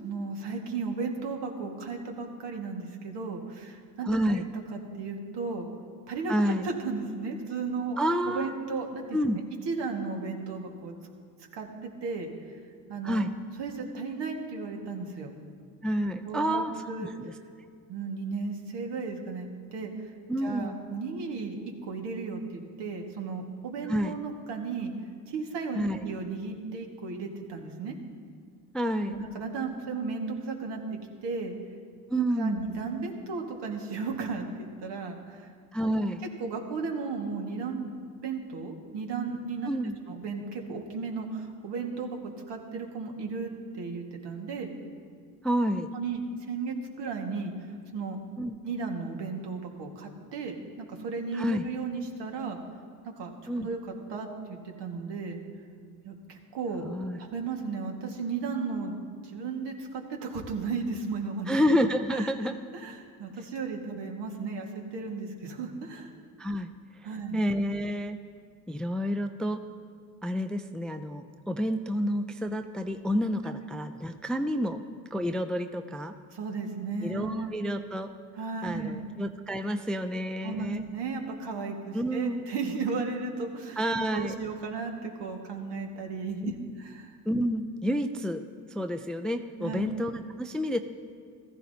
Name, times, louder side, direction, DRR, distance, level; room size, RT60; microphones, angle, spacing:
voice 1, 0.0-5.7 6.1-8.0 8.3-10.9 11.5-12.3 12.9-13.2 13.6-15.3 16.2-17.1 17.9-20.1 20.4-21.6 21.8-24.9 25.3-28.0 29.1-31.6 32.4-35.5 36.4-37.9 38.2-39.7 40.1-42.2 42.5-44.7 45.9-47.5 47.9-48.2 48.6-52.6 53.0-55.4 56.0-56.9 57.2-58.9 59.2-61.6 62.1-66.1 67.0-67.4 76.3-77.5 78.3-79.1 80.4-83.8 84.1-87.2 89.6-89.9, right 4 dB, 65° right, 2 dB, 1.9 m, -35 dB
voice 2, 4.0-4.5 6.3-6.7 8.0-8.5 9.1-9.4 13.0-13.3 15.8-16.7 17.0-17.3 20.3-20.7 23.9-24.1 25.7-26.0 28.7-29.2 32.1-32.6 35.7-36.2 39.7-40.0 45.4-45.9 48.4-48.5 51.3-51.7 53.5-53.7 56.8-57.2 61.5-62.6 66.4-66.7 67.3-68.2 68.7-69.6 70.2-74.8 75.1-76.1 77.0-78.1 78.6-80.8 81.9-82.5 83.8-84.4 86.4-86.5 87.3-88.4 88.8-90.8, equal, ahead, 8 dB, 0.4 m, -29 dB
15.0 x 14.0 x 2.8 m, 2.1 s
hypercardioid pair, 65°, 46 cm